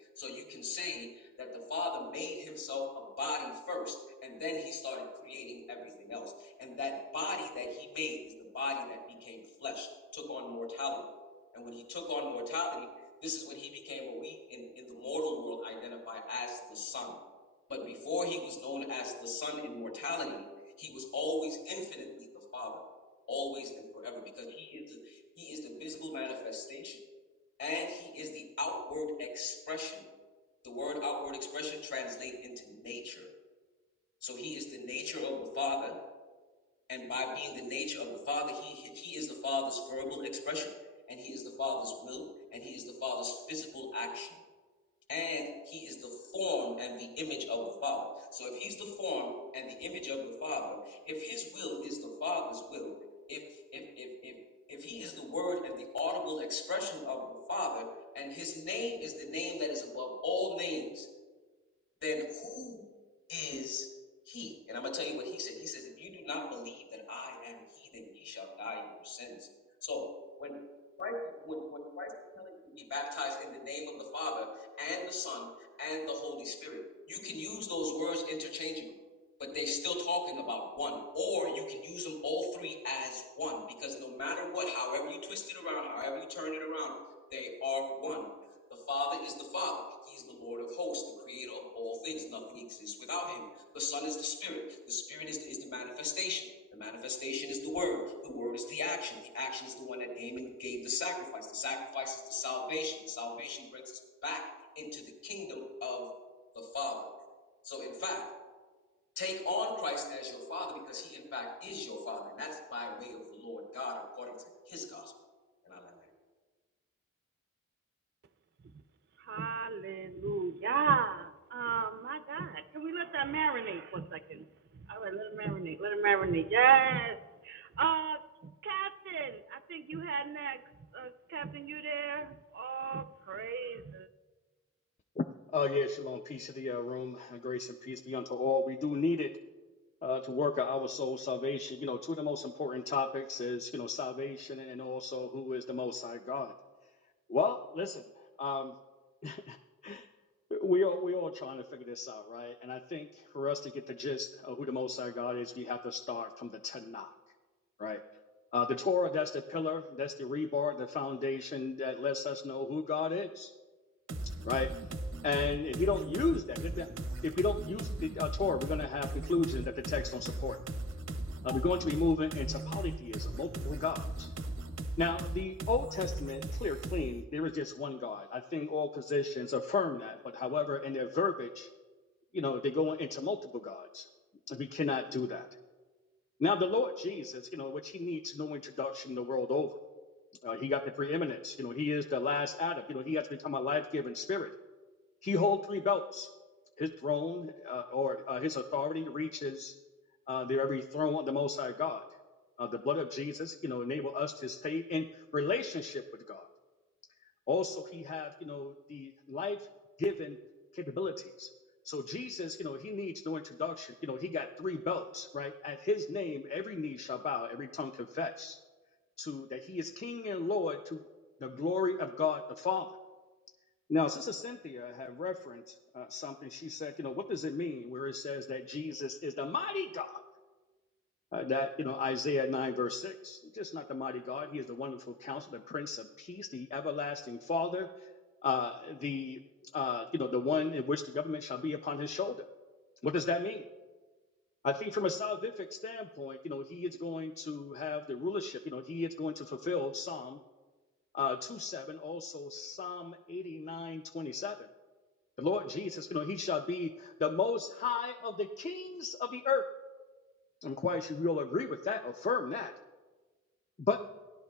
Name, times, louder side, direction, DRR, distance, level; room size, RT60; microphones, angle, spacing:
voice 1, 0.2-11.1 11.5-12.9 13.2-17.2 17.7-20.4 20.8-22.8 23.3-27.0 27.6-30.0 30.6-33.3 34.2-36.0 36.9-40.7 41.1-44.4 45.1-52.9 53.3-54.4 54.7-61.1 62.0-62.9 63.3-63.9 64.3-69.5 69.8-70.1 70.4-70.6 71.0-72.1 72.3-75.5 75.8-78.9 79.4-87.0 87.3-88.3 88.7-93.5 93.7-106.1 106.5-107.1 107.6-108.3 109.2-115.1 115.6-116.1, left 3 dB, 60° left, 2 dB, 2.5 m, -38 dB
voice 2, 119.2-124.4 124.7-127.2 127.4-130.6 130.9-134.1, right 7 dB, 55° right, 14 dB, 0.4 m, -32 dB
voice 3, 135.5-139.3 140.0-146.5 147.3-148.7 149.2-149.6 149.8-150.1 150.5-157.1 157.8-158.0 158.5-163.5 164.4-164.7 165.2-166.9 167.2-170.6 171.4-174.3 175.0-181.7 182.3-184.1 184.5-185.5 186.4-189.7 190.4-194.5 195.2-196.3 196.8-199.7 200.3-202.0 202.6-206.5 207.5-209.7 210.0-210.4 210.7-211.5 211.8-218.6 219.2-221.0 221.4-222.9 223.9-230.2 231.3-238.1 238.4-239.4 239.7-242.4 243.0-243.6 244.6-250.4 251.1-254.7 255.4-259.6 260.6-262.7 263.8-264.0, left 4 dB, 35° left, 7 dB, 0.3 m, -34 dB
sound 1, 164.1-177.2, right 2 dB, 90° right, 0.7 m, -38 dB
17.0 x 11.5 x 2.3 m, 1.3 s
head